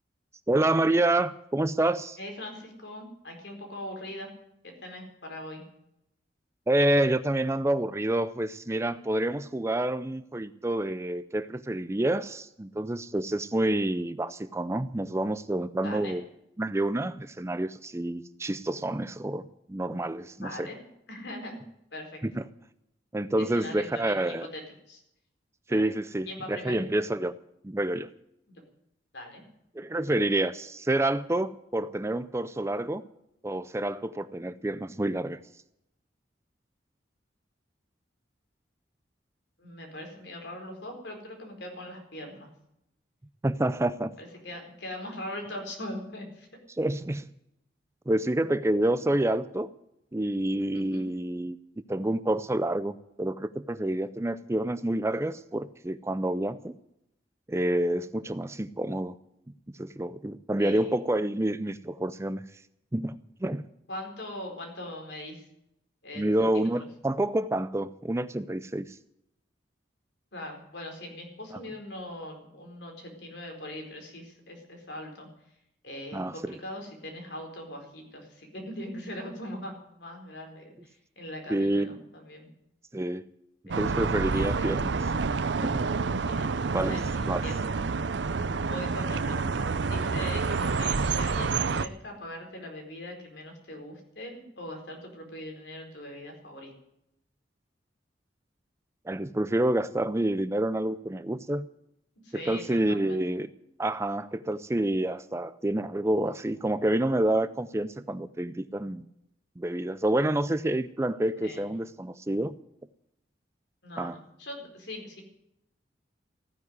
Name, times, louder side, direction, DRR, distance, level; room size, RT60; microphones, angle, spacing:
voice 1, 0.5-2.2 6.7-16.2 16.6-20.7 22.2-22.4 23.1-24.5 25.7-27.3 27.6-28.1 29.7-33.0 33.4-35.4 43.4-44.1 46.8-47.3 48.1-49.7 50.1-51.6 51.9-56.7 57.5-59.1 59.8-62.4 62.9-63.7 66.2-69.0 76.1-76.6 81.5-81.9 82.9-83.2 83.7-84.9 85.6-85.9 86.7-87.4 99.1-101.7 102.3-103.5 103.8-109.0 109.6-112.6 114.0-114.2, right 1 dB, 15° right, 14 dB, 0.5 m, -28 dB
voice 2, 2.2-4.3 4.6-5.6 15.8-16.2 20.4-21.6 21.9-22.2 23.4-24.6 24.9-25.0 25.7-25.9 26.3-26.8 28.5-28.6 29.1-29.4 39.6-42.5 44.2-46.5 48.1-48.2 48.9-49.1 50.7-51.1 60.6-61.0 63.9-65.5 66.0-66.7 70.3-75.3 75.8-82.5 83.7-83.8 84.3-84.8 86.2-87.6 88.4-96.7 102.2-103.2 111.4-111.7 113.8-115.2, left 1 dB, 65° left, 3 dB, 4.5 m, -41 dB
sound 1, 83.7-91.9, right 4 dB, 70° right, 0.6 m, -28 dB
15.0 x 9.7 x 9.4 m, 0.81 s
head